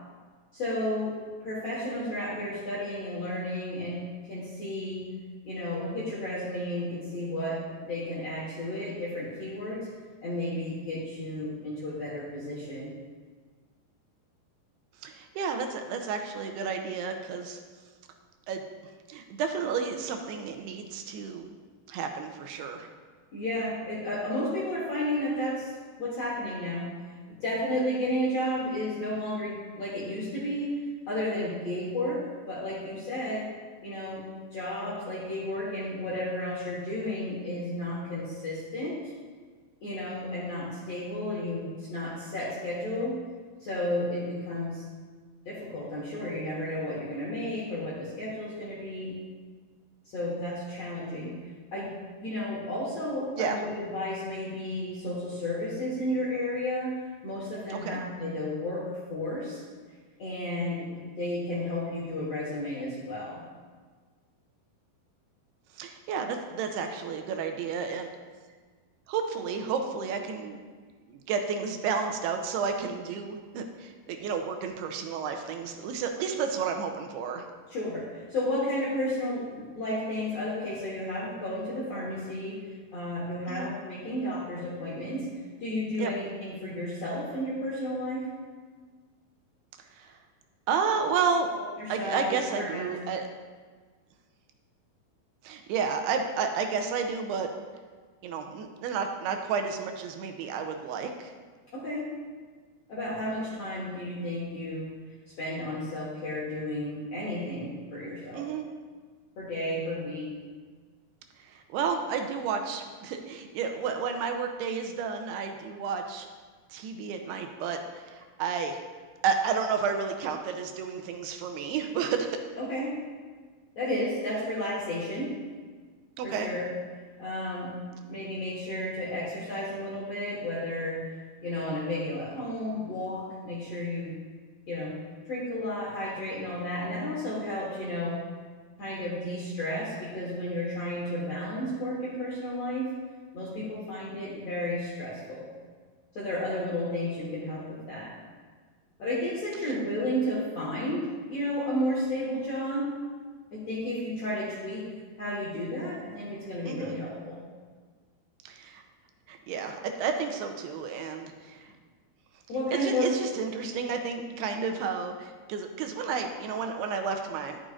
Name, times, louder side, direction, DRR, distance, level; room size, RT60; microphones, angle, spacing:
voice 1, 0.5-1.1 1.4-5.0 5.4-9.9 10.2-12.9 23.3-30.7 31.1-33.5 33.8-34.2 34.5-39.0 39.8-43.2 43.6-44.8 45.5-49.2 50.0-51.3 51.7-51.9 52.2-59.6 60.2-63.4 77.7-82.6 82.9-85.3 85.6-88.3 91.5-92.9 101.7-102.1 102.9-104.9 105.4-108.5 109.4-110.3 122.6-122.9 123.8-125.3 126.2-126.6 127.2-127.7 128.1-131.0 131.4-134.2 134.7-134.9 135.3-138.2 138.8-142.9 143.3-145.5 146.2-148.2 149.0-152.9 153.5-154.9 155.2-157.4 162.5-163.1 163.9-164.0, left 1 dB, 55° left, -7 dB, 2.0 m, -32 dB
voice 2, 15.0-17.6 18.5-18.6 19.1-21.5 21.9-22.9 53.4-53.6 57.7-58.0 65.7-68.1 69.1-70.6 71.1-77.4 83.5-83.7 86.0-86.1 89.9-90.2 90.7-91.5 91.9-93.3 95.4-97.5 98.2-101.3 108.3-108.7 111.4-116.3 116.7-118.8 119.2-122.4 126.2-126.5 156.7-157.0 158.4-158.8 159.3-161.8 162.7-167.6, right 6 dB, 90° right, 5 dB, 2.7 m, -31 dB
11.0 x 8.9 x 2.5 m, 1.5 s
omnidirectional pair, 4.6 m